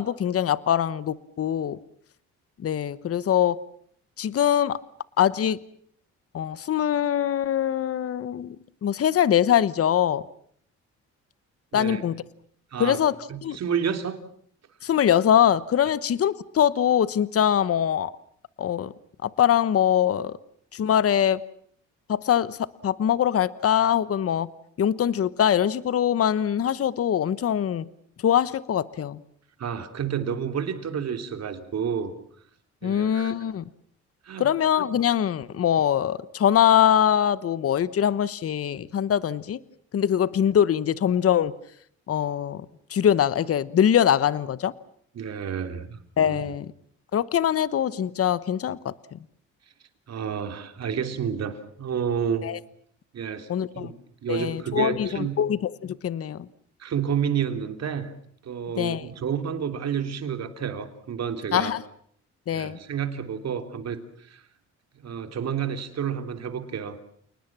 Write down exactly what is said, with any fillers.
도 굉장히 아빠랑 높고 네 그래서 지금 아직 어 스물 뭐 세 살 네 살이죠. 따님 네. 분께 아 그래서 그 지금 스물여섯? 스물여섯 그러면 지금부터도 진짜 뭐 어 "아빠랑 뭐 주말에 밥 사 사 밥 먹으러 갈까?" 혹은 뭐 "용돈 줄까?" 이런 식으로만 하셔도 엄청 좋아하실 것 같아요. 아 근데 너무 멀리 떨어져 있어 가지고 예. 음. 그러면 그냥 뭐 전화도 뭐 일 주일에 한 번씩 한다든지 근데 그걸 빈도를 인제 점점 어 줄여 나가 이렇게 늘려 나가는 거죠. 네. 음. 네. 그렇게만 해도 진짜 괜찮을 것 같아요. 아 알겠습니다. 네. 어 예. 오늘 좀 음 요즘 네 그게 조언이 좀 참 도움이 됐으면 좋겠네요. 큰 고민이었는데 또 네. 좋은 방법을 알려주신 것 같아요. 한번 제가 예 네. 생각해 보고 한번 어 조만간에 시도를 한번 해 볼게요.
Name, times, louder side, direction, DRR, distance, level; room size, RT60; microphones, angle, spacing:
voice 1, 0.0-1.8 2.6-3.6 4.2-4.8 5.2-5.6 6.3-8.6 8.8-10.2 11.7-12.2 12.8-13.1 13.4-13.6 14.8-18.1 18.6-18.9 19.2-20.3 20.7-21.4 22.1-22.6 22.8-24.5 24.8-27.9 28.2-29.2 32.8-33.6 34.4-39.6 39.9-41.5 42.1-42.6 42.9-44.7 46.2-46.6 47.1-48.9 52.4-52.6 53.5-53.9 54.3-56.4 58.8-59.0 61.5-61.8 62.5-62.8, left 9 dB, 50° left, 18 dB, 1.0 m, -23 dB
voice 2, 12.7-13.0 13.3-14.2 29.6-32.1 32.8-33.3 34.2-34.5 45.1-46.6 50.1-52.5 53.1-53.5 53.7-54.0 54.2-55.4 56.8-58.1 58.4-61.7 62.5-64.4 65.0-67.0, right 7 dB, 60° right, 8 dB, 3.2 m, -30 dB
29.0 x 19.5 x 7.4 m, 0.63 s
cardioid pair, 90°, 30 cm